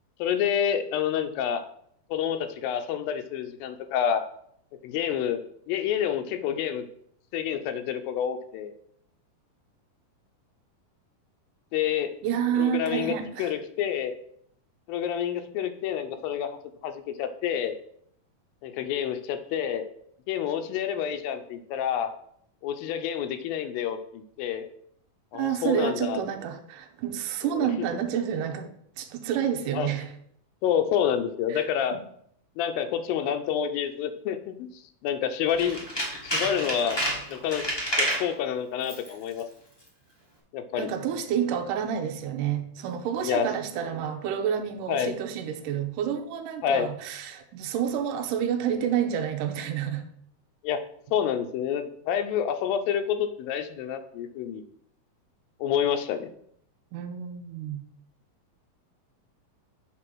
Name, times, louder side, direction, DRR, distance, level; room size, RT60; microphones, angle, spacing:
voice 1, 0.2-1.6 2.1-4.2 4.8-5.4 5.7-6.9 7.3-8.7 11.7-12.1 12.5-14.1 14.9-16.6 16.8-17.8 18.6-19.9 20.3-22.1 22.6-24.7 25.3-26.2 27.4-27.7 29.7-29.9 30.6-32.0 32.6-34.7 35.0-35.8 36.2-37.0 37.3-37.6 38.0-39.5 40.5-40.9 43.2-43.5 44.9-45.2 46.6-46.9 50.6-50.8 51.1-54.6 55.6-56.3, left 9 dB, 85° left, 8 dB, 2.5 m, -28 dB
voice 2, 12.2-13.5 25.3-28.7 29.0-30.1 31.5-31.6 31.9-32.0 40.7-50.1 56.9-57.8, right 9 dB, 75° right, 5 dB, 2.2 m, -29 dB
Tools, 35.5-38.3 38.8-39.1 39.4-39.5, equal, 30° left, 0.4 m, -29 dB
7.9 x 3.8 x 6.0 m, 0.67 s
omnidirectional pair, 4.1 m